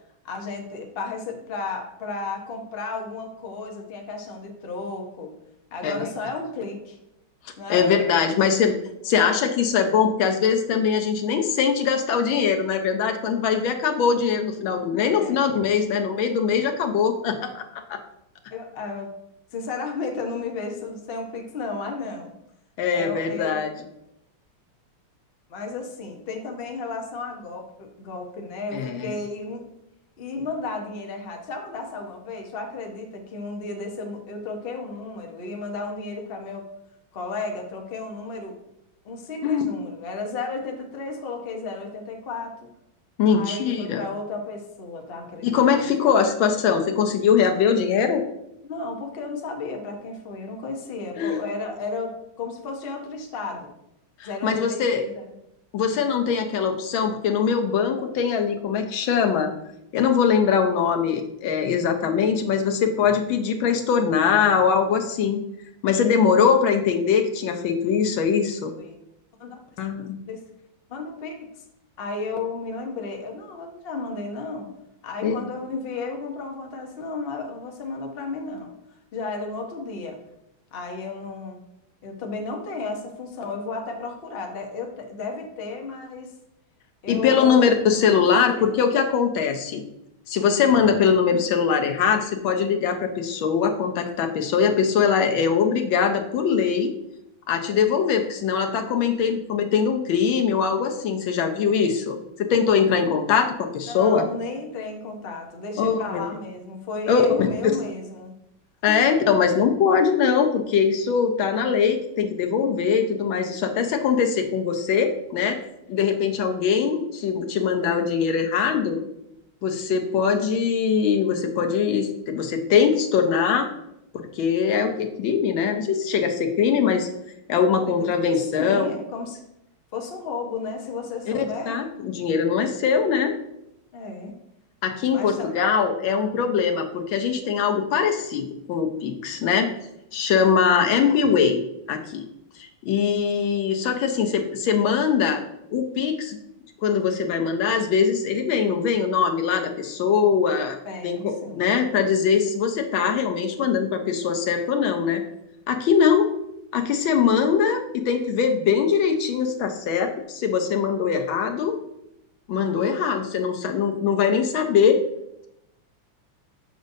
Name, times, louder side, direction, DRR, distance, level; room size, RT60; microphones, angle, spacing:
voice 1, 0.2-5.4 5.7-7.0 7.6-7.9 15.2-15.4 18.5-19.1 19.5-22.3 22.9-23.6 25.5-29.6 30.2-36.7 37.1-38.6 39.0-42.7 43.3-45.8 48.6-53.7 54.2-55.3 68.8-69.0 69.4-69.6 70.3-70.4 70.9-71.3 72.0-74.7 75.0-78.7 79.1-80.2 80.7-81.6 82.0-86.3 87.0-87.6 88.2-88.7 103.9-108.3 108.9-109.0 127.9-129.4 129.9-131.8 133.9-134.3 135.1-135.5 150.9-151.7, left 3 dB, 55° left, 2 dB, 0.6 m, -33 dB
voice 2, 7.7-8.7 9.0-18.0 22.8-23.7 28.7-29.1 39.4-39.7 43.2-44.0 45.4-48.2 51.2-51.4 54.2-55.0 55.7-59.5 59.9-65.4 65.8-68.7 69.8-70.2 75.2-75.4 87.1-89.8 90.3-96.9 97.5-104.2 105.8-106.2 107.1-107.2 108.8-115.6 115.9-119.0 119.6-123.7 124.1-127.1 127.5-128.9 131.3-133.4 134.8-139.7 140.1-141.6 141.9-142.2 142.6-145.4 145.7-146.4 146.8-150.8 151.0-155.2 155.7-156.3 156.7-161.8 162.5-165.0, left 7 dB, 75° left, 5 dB, 1.4 m, -22 dB
6.6 x 6.3 x 2.6 m, 0.82 s
omnidirectional pair, 2.3 m